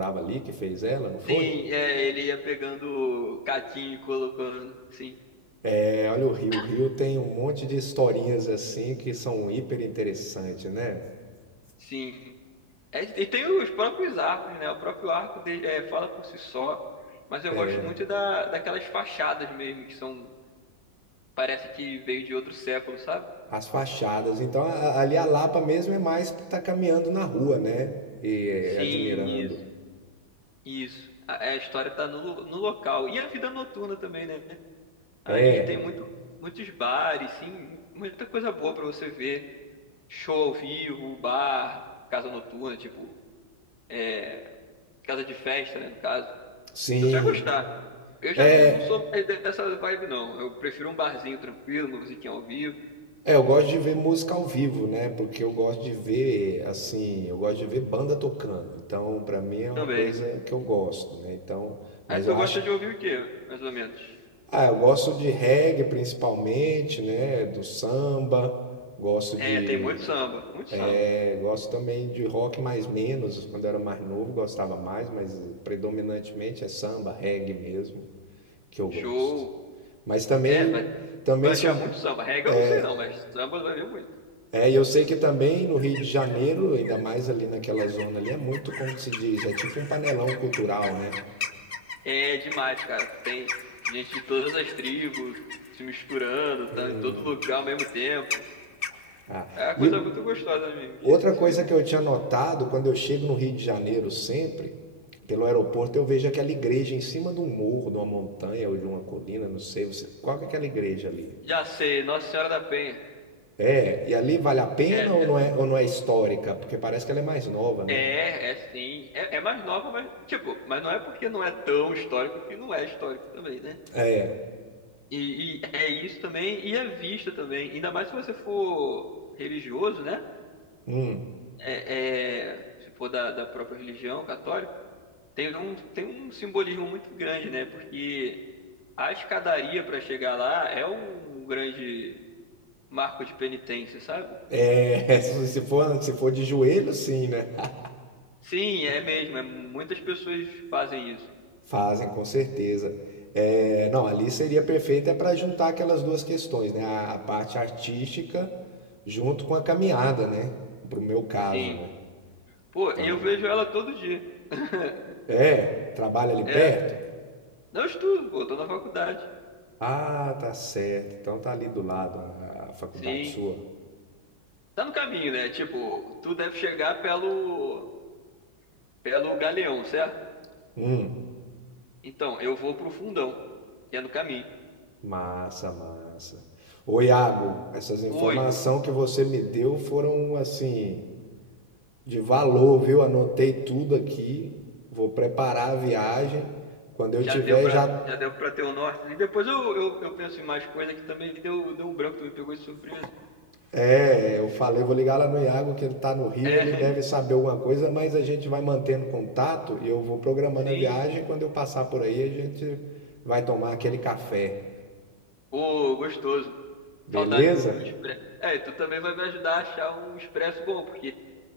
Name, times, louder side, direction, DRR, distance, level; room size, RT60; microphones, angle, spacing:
voice 1, 0.0-1.5 5.6-11.0 17.5-17.9 23.5-29.6 35.3-35.7 46.7-47.4 48.4-48.8 53.2-61.7 62.1-62.6 64.5-68.5 69.0-69.9 70.7-78.0 78.7-79.3 80.1-80.8 81.3-81.8 82.5-82.8 84.5-91.2 96.7-97.2 99.3-100.0 101.0-104.7 105.3-111.3 113.6-118.0 123.9-124.3 130.9-131.2 144.5-147.7 151.7-152.9 153.3-158.5 159.1-160.5 160.9-161.9 163.0-163.1 165.3-166.8 169.8-173.6 180.8-181.1 185.0-191.0 192.1-194.5 194.9-196.5 197.0-197.9 203.7-212.8 213.2-214.6 217.1-217.7, right 1 dB, 30° right, 5 dB, 1.4 m, -25 dB
voice 2, 1.3-5.1 6.5-6.7 11.8-12.3 12.9-16.8 17.3-20.3 21.4-23.2 28.7-29.5 30.7-34.4 35.3-35.9 36.4-39.4 40.1-41.8 42.1-43.1 43.9-44.4 45.1-46.3 47.0-47.6 48.2-52.7 59.8-60.1 62.1-64.2 69.4-71.0 78.9-79.5 80.5-80.8 81.4-84.1 92.1-93.5 93.9-95.4 95.7-98.2 99.6-101.2 101.4-101.5 111.4-113.1 114.9-115.1 117.9-123.8 125.1-129.1 129.4-130.2 131.6-134.7 135.4-138.4 139.0-142.1 142.9-144.4 148.4-151.2 161.5-161.8 162.7-164.2 164.5-164.9 166.5-166.7 167.7-169.2 173.0-173.3 174.8-177.8 179.0-180.1 182.0-183.4 183.9-184.5 188.1-188.4 197.2-197.8 198.1-203.1 206.4-207.0 210.7-211.0 215.5-216.5 217.1-218.1 218.4-221.1, left 3 dB, 55° left, 6 dB, 2.3 m, -30 dB
sound 1, 85.8-86.4 86.8-87.2 87.8-99.7, left 5 dB, 35° left, 1.1 m, -36 dB
28.0 x 22.5 x 8.9 m, 1.5 s
omnidirectional pair, 2.1 m